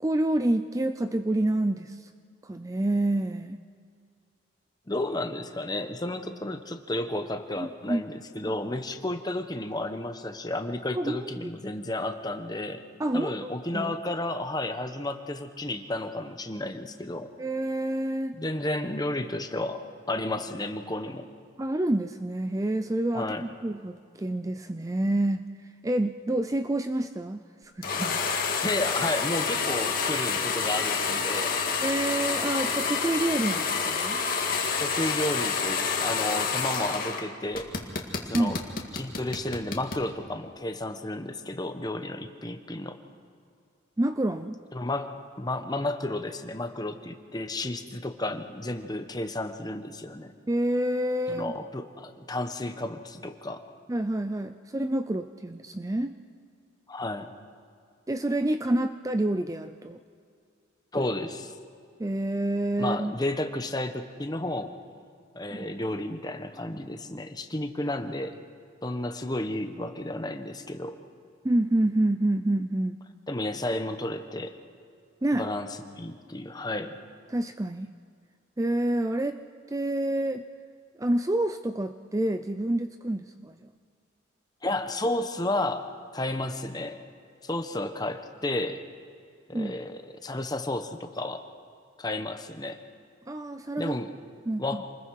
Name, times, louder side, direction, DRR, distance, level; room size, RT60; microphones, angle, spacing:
voice 1, 0.0-2.1 2.4-3.6 7.6-8.0 8.5-8.6 10.9-11.2 13.0-13.9 17.4-18.3 21.6-25.4 25.8-27.4 27.8-28.2 31.8-34.2 38.3-38.6 44.0-44.6 50.5-51.5 53.9-56.2 58.1-60.0 61.0-61.1 62.0-63.2 65.5-65.6 71.4-73.0 75.2-75.5 77.3-77.9 78.6-79.4 79.7-80.4 81.0-83.5 89.5-89.8 93.3-93.9 94.5-94.8, right 1 dB, 15° right, 9 dB, 0.4 m, -28 dB
voice 2, 4.9-12.8 13.1-17.3 18.4-21.3 23.1-23.5 28.6-31.5 34.8-37.7 38.2-38.6 38.9-43.0 44.7-50.3 51.3-53.7 56.9-57.3 60.9-61.5 62.8-64.7 65.3-68.4 68.8-71.0 73.3-74.5 75.3-77.0 84.6-85.8 86.1-87.0 87.4-88.8 89.5-91.4 92.0-92.8 93.8-94.1 94.6-94.9, left 1 dB, 20° left, 7 dB, 1.0 m, -32 dB
sound 1, 27.8-37.2 37.5-40.0, left 5 dB, 45° left, 2.1 m, -28 dB
28.0 x 21.0 x 4.8 m, 2.3 s
head